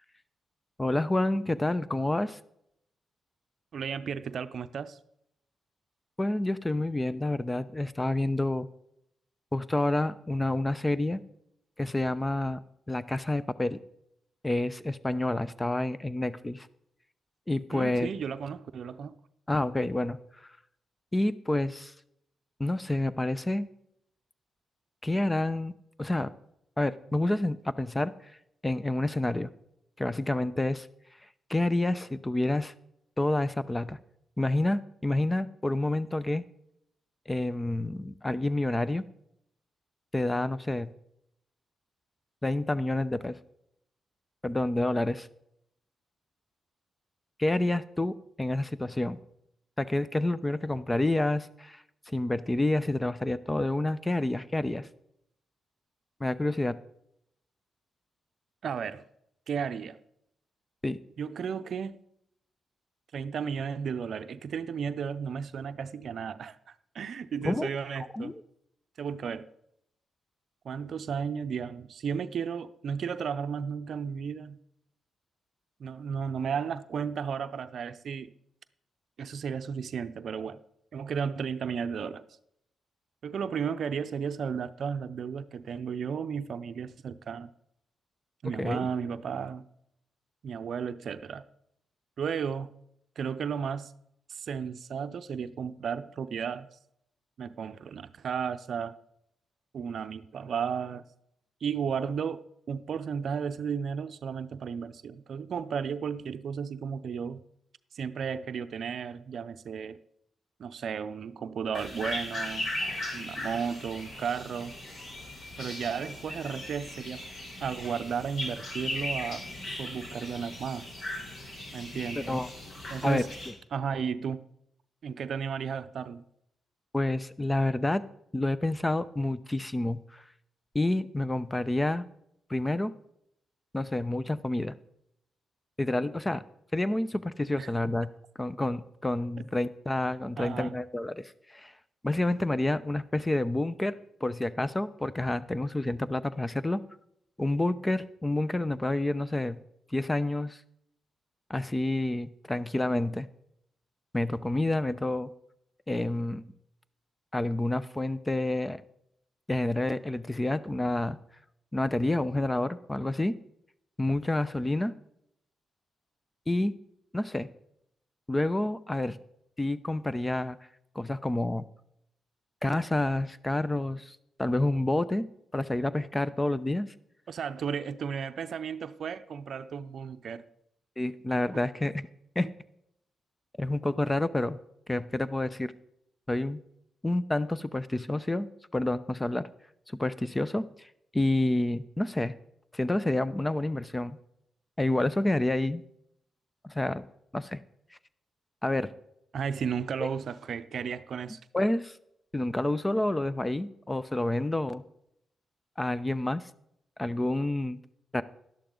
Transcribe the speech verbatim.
Hola Juan, ¿qué tal? ¿Cómo vas? Hola Jean-Pierre, ¿qué tal? ¿Cómo estás? Pues yo estoy muy bien, la verdad. Estaba viendo justo ahora una, una serie que se llama La Casa de Papel. Es española, estaba en, en Netflix. Y Mm, pues, sí, yo la conozco, yo la conozco. ah, ok, bueno. Y pues, no sé, me parece, ¿qué harán? O sea, a ver, me gusta sen- a pensar en, en un escenario, que básicamente es, ¿qué harías si tuvieras toda esa plata? Imagina, imagina por un momento que em, alguien millonario te da, no sé, treinta millones de pesos, perdón, de dólares. ¿Qué harías tú en esa situación? O sea, ¿qué, qué es lo primero que comprarías? ¿Si invertirías? ¿Si te lo gastarías todo de una? ¿Qué harías? ¿Qué harías? Me da curiosidad. A ver, ¿qué haría? Sí. Yo creo que treinta millones de dólares. Es que treinta millones de dólares no me suena casi que a nada. Si te soy ¿Cómo? honesto. ¿Cómo? O sea, porque a ver, ¿cuántos años, digamos? Si yo me quiero, no quiero trabajar más nunca en mi vida, no, no, no me dan las cuentas ahora para saber si eso sería suficiente, pero bueno, hemos que tengo treinta millones de dólares. Creo que lo primero que haría sería saldar todas las deudas que tengo yo, mi familia cercana, mi Ok, mamá, mi papá, mi abuelo, etcétera. Luego, creo que lo más sensato sería comprar propiedades. Me compro una casa, una a mis papás y guardo un porcentaje de ese dinero solamente para inversión. Creo que compraría cualquier cosa así como que yo siempre he querido tener, llámese, no sé, un computador bueno, una moto, un carro, pero ya después el resto ya sería a guardar, a invertirlo, a pues, buscar ganar más. ¿Me entiendes? pero, a ver, Entonces, ajá, ¿y tú? ¿En qué te animarías a gastarlo? pues la verdad lo he pensado muchísimo y me compraría primero, no sé, mucha comida. Literal, o sea, sería muy supersticioso, la verdad, con, con, con treinta con treinta millones de Ajá. dólares. Básicamente me haría una especie de búnker, por si acaso, porque ajá, tengo suficiente plata para hacerlo. Un búnker, un búnker donde pueda vivir, no sé, diez años así tranquilamente. Meto comida, meto em, alguna fuente que genere electricidad, una, una batería o un generador o algo así, mucha gasolina y no sé. Luego, a ver, sí compraría cosas como casas, carros, tal vez un bote para salir a pescar todos los días. O sea, tu, pri- tu primer pensamiento fue comprarte un búnker. Y la verdad es que es un poco raro, pero ¿qué, qué te puedo decir? Soy un, un tanto supersticioso, su- perdón, no sé hablar, supersticioso y no sé, siento que sería una buena inversión. E igual eso quedaría ahí, o sea, no sé. A ver, Ay, si nunca lo usas, ¿qué, qué harías con eso? pues si nunca lo uso, lo, lo dejo ahí o se lo vendo a alguien más, algún...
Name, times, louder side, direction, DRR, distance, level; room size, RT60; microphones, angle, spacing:
voice 1, 0.8-2.4 6.2-8.7 9.5-11.2 11.8-12.6 12.9-13.8 14.4-16.7 17.5-18.1 19.5-20.2 21.1-21.9 22.6-23.7 25.0-25.7 26.0-26.3 26.8-28.1 28.6-29.5 30.0-30.9 31.5-32.7 33.2-34.0 34.4-36.4 37.3-39.0 40.1-40.9 42.4-43.4 44.4-45.3 47.4-49.2 49.8-54.9 56.2-56.8 60.8-61.0 67.4-67.7 68.1-68.4 88.6-88.9 122.3-122.5 123.0-123.3 126.9-128.0 128.3-130.2 130.7-132.1 132.5-132.9 133.7-134.7 135.8-136.4 136.7-138.1 138.4-141.7 142.0-144.0 144.2-146.8 147.4-149.6 149.9-150.6 151.5-153.3 154.1-155.3 155.9-156.5 157.3-158.8 159.5-161.2 161.7-163.4 164.0-165.0 166.5-166.7 167.1-167.5 168.3-169.2 169.6-170.6 170.9-171.6 172.6-176.9 181.0-182.1 182.4-182.5 183.6-184.6 184.9-185.7 186.3-186.6 187.0-188.5 188.7-189.4 189.9-190.7 191.1-192.3 192.7-194.2 194.8-195.8 196.6-197.0 197.3-197.6 198.6-198.9 200.0-200.1 201.5-201.9 202.3-204.8 205.8-206.4 207.0-207.8 208.1-208.2, left 2 dB, 20° left, 16 dB, 0.7 m, -28 dB
voice 2, 3.7-5.0 17.7-19.2 58.6-59.0 59.5-60.0 61.2-62.0 63.1-68.3 69.0-69.5 70.6-74.6 75.8-78.3 79.2-80.6 80.9-82.2 83.2-87.5 88.4-89.7 90.4-91.4 92.2-92.7 93.2-93.9 94.3-96.7 97.4-98.9 99.7-101.0 101.6-102.4 102.7-107.4 107.9-110.0 110.6-112.7 113.1-114.7 115.6-117.2 117.6-119.4 119.8-120.9 121.7-122.4 122.9-123.3 123.7-124.4 125.0-126.2 137.6-137.7 140.4-140.8 177.3-180.4 181.5-181.6 199.3-201.4, right 7 dB, 65° right, 12 dB, 0.6 m, -34 dB
sound 1, 111.7-123.5, left 1 dB, 55° left, 3.7 m, -38 dB
12.0 x 11.5 x 3.8 m, 0.75 s
supercardioid pair, 45°, 0 cm